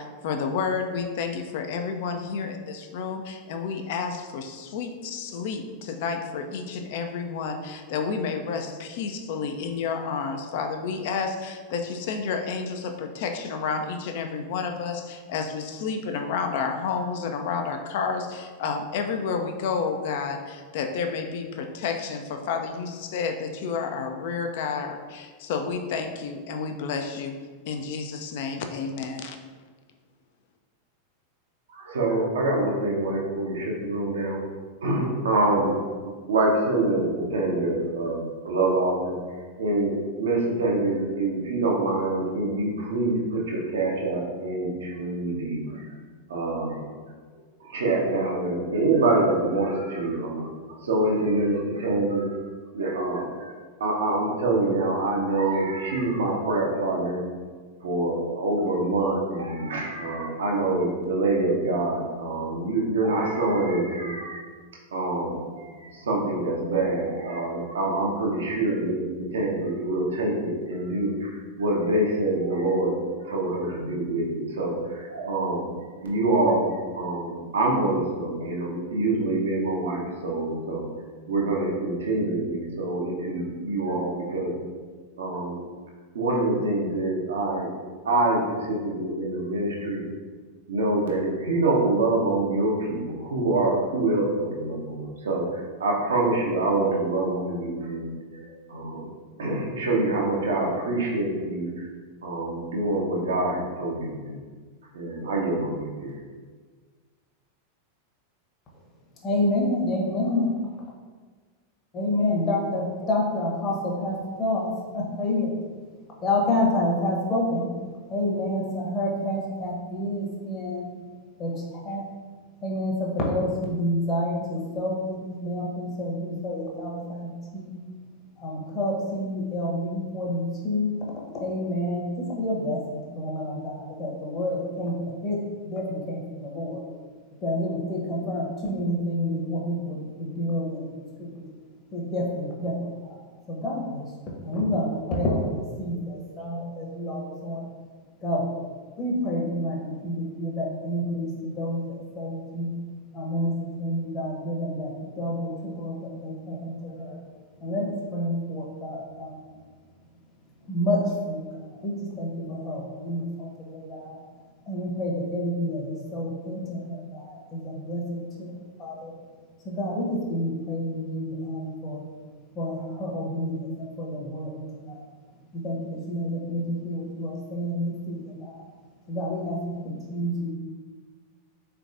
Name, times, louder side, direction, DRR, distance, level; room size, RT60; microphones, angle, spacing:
voice 1, 0.0-27.3 27.6-29.4, left 5 dB, 50° left, 5 dB, 0.3 m, -30 dB
voice 2, 31.7-34.4 34.8-35.8 36.3-39.2 39.6-45.8 46.3-46.8 47.4-50.5 50.8-52.3 52.7-53.5 53.8-57.2 57.8-64.4 64.9-73.0 73.2-75.7 76.0-80.9 81.3-84.5 85.2-85.6 86.1-87.7 88.0-90.0 90.7-99.1 99.4-101.9 102.2-104.4 104.9-106.2, right 2 dB, 65° right, -1 dB, 0.7 m, -26 dB
voice 3, 109.2-110.5 111.9-115.5 116.2-117.7 118.1-120.9 121.4-122.1 122.6-127.8 128.4-130.9 131.3-136.8 137.4-141.5 141.9-142.9 143.5-147.6 148.2-148.5 149.0-152.7 153.1-157.2 157.6-159.3 160.7-161.4 161.8-164.2 164.7-168.5 168.8-169.1 169.6-172.0 172.5-175.0 175.5-178.6 179.1-180.5, left 1 dB, 25° left, -3 dB, 0.8 m, -29 dB
3.8 x 3.4 x 2.4 m, 1.5 s
figure-of-eight pair, 90°, 0 cm